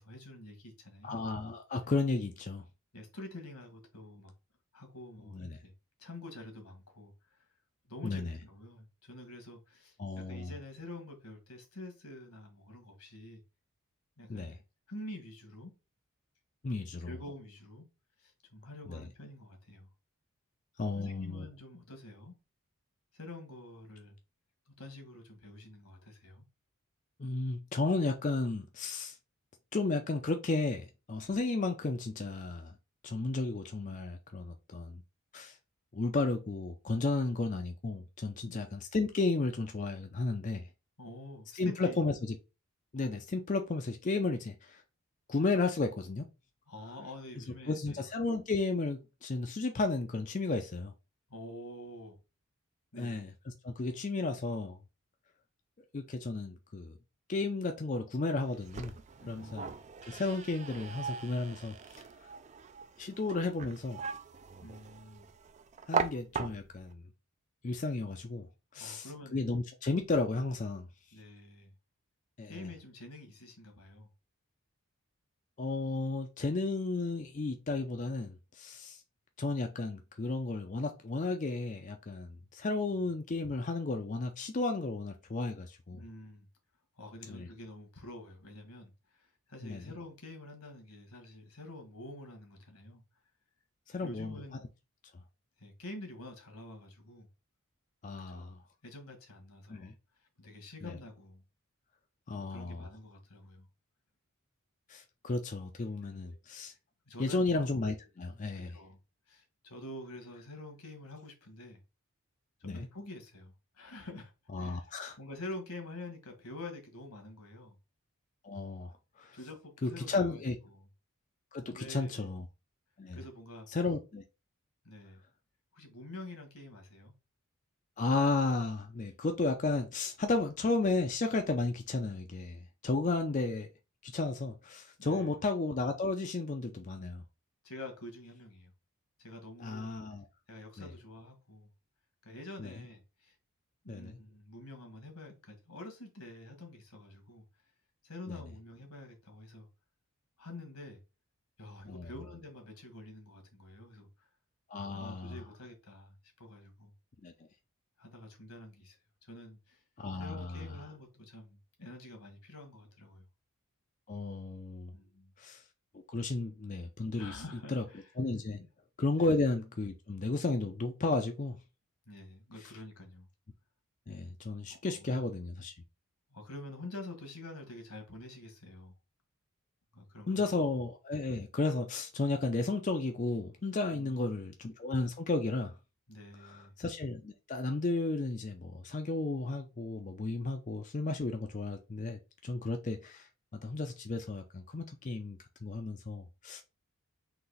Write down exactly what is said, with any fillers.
해 주는 얘기 있잖아요. 아. 아 그런 얘기 있죠. 예 스토리텔링하고도 막 하고 뭐 네네. 이렇게 참고 자료도 많고 너무 네네. 재밌더라고요. 저는 그래서 약간 어. 이제는 새로운 걸 배울 때 스트레스나 뭐 그런 거 없이 약간 네. 흥미 위주로 흥미 위주로. 즐거움 위주로 좀 하려고 하는 네. 편인 것 같아요. 어. 선생님은 좀 어떠세요? 새로운 거를 어떤 식으로 좀 배우시는 것 같으세요? 음 저는 약간 좀 약간 그렇게 어 선생님만큼 진짜 전문적이고 정말 그런 어떤 올바르고 건전한 건 아니고 전 진짜 약간 스팀 게임을 좀 좋아하긴 하는데 어 스팀 스팀 게임. 플랫폼에서 이제 네네 스팀 플랫폼에서 이제 게임을 이제 구매를 할 수가 있거든요. 아 아 네 그래서 요즘에 그래서 진짜 네. 새로운 게임을 지금 수집하는 그런 취미가 있어요. 어. 네. 예. 그래서 저는 그게 취미라서 이렇게 저는 그 게임 같은 거를 구매를 하거든요. 그러면서 그 새로운 게임들을 항상 구매하면서 시도를 해 보면서 음. 하는 게 좀 약간 일상이어 가지고 어 그러면 그게 너무 저 재밌더라고요 항상. 네. 게임에 예예. 좀 재능이 있으신가 봐요. 어 재능이 있다기보다는 저는 약간 그런 걸 워낙 워낙에 약간 새로운 게임을 하는 거를 워낙 시도하는 걸 워낙 좋아해 가지고 음. 아 근데 저는 네. 그게 너무 부러워요. 왜냐면 사실 네네. 새로운 게임을 한다는 게 사실 새로운 모험을 하는 거잖아요. 새로운 모험을 요즘은 하는 그쵸. 예 게임들이 워낙 잘 나와 가지고 그죠. 아. 예전 같지 네. 않아서 되게 실감 네. 나고 뭐 그런 게 많은 것 어. 같더라고요. 그렇죠. 어떻게 보면은 저는 예전이랑 좀 많이 달라요. 예예. 그쵸. 저도 그래서 새로운 게임을 하고 싶은데 저는 네. 포기했어요. 아. 뭔가 새로운 게임을 하려니까 배워야 될 게 너무 많은 거예요. 어. 조작법도 그 새로 귀찮 배워야 예 되고 그것도 네. 귀찮죠. 그래서 네. 뭔가 새로운 네. 네. 혹시 문명이란 게임 아세요? 아 네. 그것도 약간 하다 보면 처음에 시작할 때 많이 귀찮아요 이게. 적응하는 데 귀찮아서 적응 네. 못하고 나가 떨어지시는 분들도 많아요. 제가 그 중에 한 명이에요. 제가 너무 아. 제가 역사도 네. 좋아하고 그러니까 네. 예전에 네네. 음 문명 한번 해 봐야 그러니까 어렸을 때 하던 게 있어 가지고 새로 나온 네네. 문명 해 봐야겠다고 해서 하는데 야 이거 배우는 어. 데만 며칠 걸리는 것 같은 거예요. 그래서 '아 도저히 아. 못하겠다.' 싶어 가지고 네네. 하다가 중단한 게 있어요. 저는 새로운 게임을 하는 아. 것도 참 에너지가 많이 필요한 것 같더라고요. 어. 음. 뭐 그러신 네 분들이 있 있더라고요. 저는 이제 그런 거에 네. 대한 그 좀 내구성이 높 높아 가지고 네. 그 그러니깐요. 네. 저는 쉽게 쉽게 어. 하거든요 사실. 아 그러면 혼자서도 시간을 되게 잘 보내시겠어요. 아 그런 거 하면서. 혼자서 예예. 그래서 저는 약간 내성적이고 혼자 있는 음. 거를 좀 좋아하는 성격이라 네. 사실 네 다 남들은 이제 뭐 사교하고 뭐 모임하고 술 마시고 이런 거 좋아하는데 전 그럴 때마다 혼자서 집에서 약간 컴퓨터 게임 같은 거 하면서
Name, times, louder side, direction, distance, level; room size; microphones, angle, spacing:
voice 1, 0.0-1.2 2.9-4.3 4.7-5.7 6.0-7.4 7.9-13.4 14.2-14.6 14.9-15.7 17.1-17.9 18.2-19.9 20.9-22.3 23.1-24.1 24.7-26.5 38.4-38.6 41.0-42.2 46.7-48.0 51.3-52.2 52.9-53.2 59.2-59.8 64.6-65.3 68.7-69.4 71.1-71.7 72.4-74.1 82.9-83.0 85.9-86.5 87.0-93.0 94.0-94.6 95.6-97.3 98.3-98.5 98.8-99.9 100.4-101.4 102.3-103.7 106.2-106.4 106.6-106.8 107.1-107.5 108.5-109.0 109.3-111.8 112.6-114.3 114.6-114.9 115.2-117.8 119.3-120.4 120.7-120.9 121.6-122.3 123.1-123.7 124.8-125.2 125.7-127.1 135.0-135.3 137.6-138.7 139.2-139.9 140.5-141.7 142.2-143.3 143.8-147.4 148.0-149.7 150.4-151.0 151.6-154.3 154.9-156.9 158.0-159.0 159.2-159.8 160.1-163.3 164.9-165.3 167.2-168.1 168.6-168.7 169.2-169.3 172.1-173.3 174.7-175.2 176.3-178.9 179.9-180.5 186.1-186.7, left 1 dB, 90° left, 1.6 m, -47 dB
voice 2, 1.0-2.6 5.3-5.6 8.0-8.4 10.0-10.5 14.3-14.5 16.6-17.2 18.9-19.0 20.8-21.5 27.2-29.2 29.7-32.8 33.0-35.0 35.3-35.6 35.9-40.6 41.6-42.3 42.9-44.8 45.3-46.3 47.7-50.9 52.9-54.8 55.9-57.0 57.3-58.9 59.3-59.7 60.1-62.0 63.0-64.0 65.9-67.0 67.6-70.9 72.4-72.7 75.6-79.0 79.4-86.0 87.3-87.5 89.6-89.8 93.9-94.4 98.0-98.6 99.7-99.9 100.8-101.0 102.3-102.9 104.9-106.7 107.2-108.8 112.6-112.8 114.5-115.2 118.4-119.4 119.8-120.6 121.5-122.4 123.0-123.2 123.7-124.2 128.0-133.7 134.0-137.2 139.6-140.3 140.8-140.9 142.6-142.7 143.9-144.2 148.3-148.4 151.9-152.1 154.7-155.4 157.2-157.3 160.0-160.7 164.1-164.9 165.4-165.6 166.1-167.4 167.7-167.8 168.2-168.6 169.0-171.6 174.1-175.7 180.3-185.7 186.4-193.3 193.5-196.6, left 3 dB, 35° left, 0.4 m, -33 dB
sound 1, 58.4-66.9, right 5 dB, 30° right, 0.3 m, -39 dB
3.9 x 2.9 x 4.1 m
head